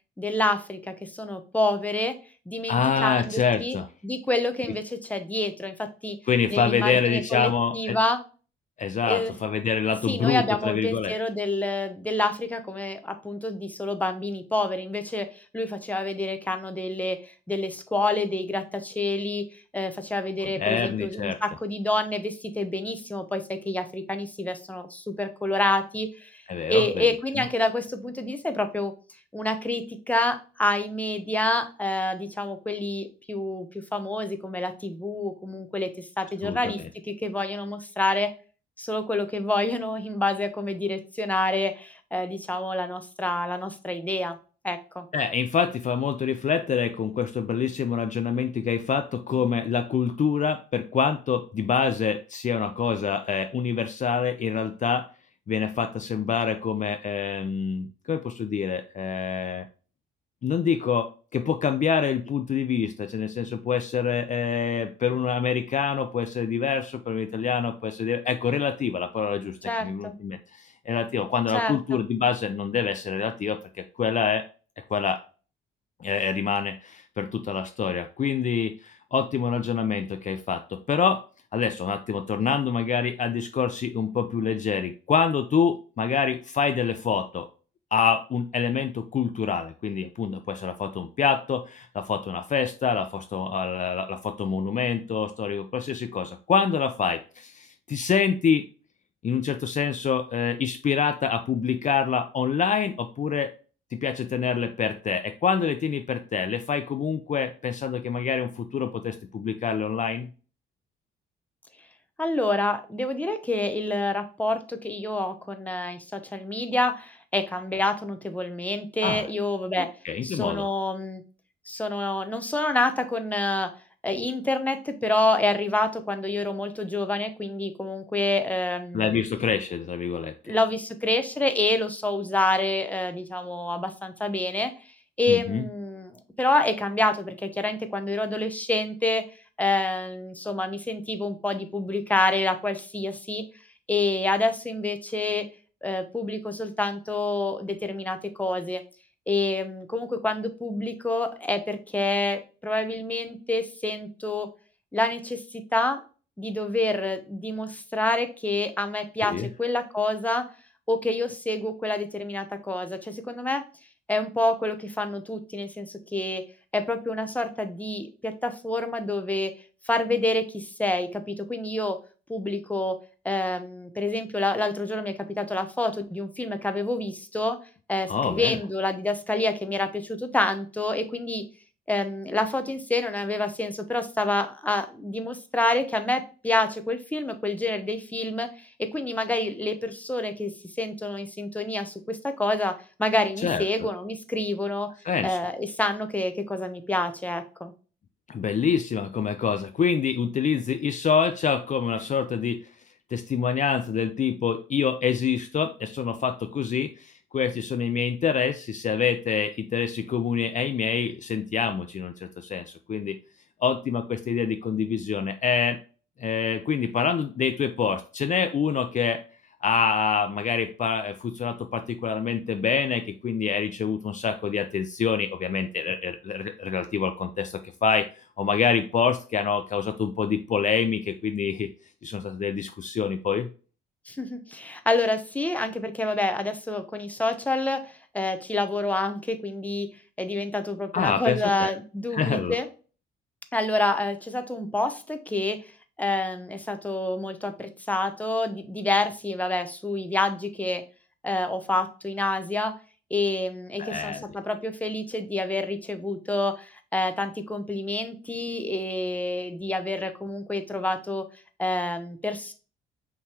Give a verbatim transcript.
dell'Africa che sono povere, Ah, dimenticandosi certo. di quello che Sì. invece c'è dietro. Infatti Quindi fa vedere nell'immagine diciamo e collettiva esatto, fa ehm, vedere il lato sì, noi "brutto" abbiamo tra il virgole pensiero del dell'Africa come appunto di solo bambini poveri, invece lui faceva vedere che hanno delle delle scuole, dei grattacieli, ehm, faceva vedere per esempio Moderni, un certo. sacco di donne vestite benissimo, poi sai che gli africani si vestono super colorati, È vero, e e quindi verissimo. anche da questo punto di vista è proprio una critica ai media, ehm, diciamo quelli più più famosi come la TV o comunque le testate Assolutamente. giornalistiche che vogliono mostrare solo quello che vogliono in base a come direzionare, ehm, diciamo la nostra la nostra idea, ecco. Eh, e infatti fa molto riflettere con questo bellissimo ragionamento che hai fatto, come la cultura, per quanto di base sia una cosa, ehm, universale, in realtà viene fatta sembrare come ehm, come posso dire, ehm, non dico che può cambiare il punto di vista, cioè nel senso può essere, ehm, per un americano può essere diverso, per un italiano può essere dive ecco relativa, la parola giusta che mi è venuta Certo. in mente. È relativa, quando la cultura Certo. di base non deve essere relativa perché quella è e quella e rimane per tutta la storia. Quindi ottimo ragionamento che hai fatto. Però adesso un attimo tornando magari a discorsi un po' più leggeri, quando tu magari fai delle foto a un elemento culturale, quindi appunto può essere la foto a un piatto, la foto a una festa, la fosto al la la foto a un monumento storico, qualsiasi cosa, quando la fai ti senti in un certo senso, ehm, ispirata a pubblicarla online oppure ti piace tenerle per te? E quando le tieni per te, le fai comunque pensando che magari in futuro potresti pubblicarle online? Allora, devo dire che il rapporto che io ho con i social media è cambiato notevolmente. Ah, Io vabbè okay, in che modo? sono mhmm, sono non sono nata con, ehm, internet, però è arrivato quando io ero molto giovane, quindi comunque, L'hai ehm visto "crescere" tra virgolette. l'ho visto crescere e lo so usare, ehm, diciamo abbastanza bene. Mh-mh. Ehm, però è cambiato perché chiaramente quando ero adolescente, ehm, insomma mi sentivo un po' di pubblicare la qualsiasi e adesso invece, ehm, pubblico soltanto determinate cose. Ehm, comunque quando pubblico è perché probabilmente sento la necessità di dover dimostrare che a me piace Sì. quella cosa o che io seguo quella determinata cosa. Cioè secondo me è un po' quello che fanno tutti, nel senso che è proprio una sorta di piattaforma dove far vedere chi sei, capito? Quindi io pubblico, ehm, per esempio l'a l'altro giorno mi è capitato la foto di un film che avevo visto, ehm, Oh, bene. scrivendo la didascalia che mi era piaciuto tanto e quindi, ehm, la foto in sé non aveva senso, però stava a dimostrare che a me piace quel film, quel genere dei film e quindi magari le persone che si sentono in sintonia su questa cosa magari mi Certo. seguono, mi scrivono, Senso. ehm, e sanno che che cosa mi piace, ecco. Bellissima come cosa. Quindi utilizzi i social come una sorta di testimonianza del tipo: "Io esisto e sono fatto così, questi sono i miei interessi, se avete interessi comuni ai miei sentiamoci", in un certo senso. Quindi ottima questa idea di condivisione. E, ehm, quindi parlando dei tuoi post, ce n'è uno che ha magari pa ehm, funzionato particolarmente bene, che quindi hai ricevuto un sacco di attenzioni, ovviamente re re re relativo al contesto che fai, o magari post che hanno causato un po' di polemiche, quindi ci sono state delle discussioni poi? Allora sì, anche perché vabbè adesso con i social, ehm, ci lavoro anche, quindi è diventato proprio una Ah, pensa te. cosa Bello. duplice. Allora, ehm, c'è stato un post che, ehm, è stato molto apprezzato, di diversi vabbè, sui viaggi che, ehm, ho fatto in Asia, ehm, e che son stata Belli. proprio felice di aver ricevuto, ehm, tanti complimenti e di aver comunque trovato, ehm, pers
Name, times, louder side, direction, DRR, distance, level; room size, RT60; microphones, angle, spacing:
voice 1, 0.2-2.1 2.5-3.8 4.0-6.2 6.5-8.2 9.1-9.3 10.1-26.4 26.7-28.9 29.3-38.3 38.8-44.4 44.6-45.1 69.7-70.1 71.5-72.0 112.2-119.9 120.2-121.2 121.7-123.7 124.0-129.2 130.5-134.7 135.2-139.2 139.6-143.4 143.9-145.4 145.8-148.8 149.3-154.5 154.9-156.0 156.4-160.4 160.9-163.6 164.1-166.4 166.7-169.5 169.8-172.0 172.3-173.0 173.2-177.6 177.9-181.4 181.9-190.5 190.8-192.7 193.0-194.9 195.2-197.7 234.1-239.9 240.2-242.7 243.5-245.6 246.0-250.8 251.2-252.7 253.1-261.2 261.6-262.5, left 2 dB, 5° left, 7 dB, 0.8 m, -27 dB
voice 2, 2.7-3.9 6.3-8.0 8.8-11.1 20.4-21.4 26.5-27.0 27.4-27.5 36.4-36.7 45.1-55.1 55.5-59.6 60.4-73.6 74.0-74.4 74.9-75.2 76.0-81.2 81.5-87.5 87.9-98.6 99.2-103.5 103.9-110.3 119.0-119.2 119.8-120.7 128.9-130.6 135.3-135.6 159.2-159.5 178.1-178.6 193.4-193.9 195.0-195.4 198.3-202.7 203.1-213.2 213.6-215.8 216.2-219.2 219.6-231.7 232.0-233.5 240.9-241.7 242.1-242.6 253.8-254.2, left 7 dB, 40° left, 9 dB, 0.4 m, -26 dB
5.8 x 3.1 x 2.9 m, 0.36 s
cardioid pair, 90°, 20 cm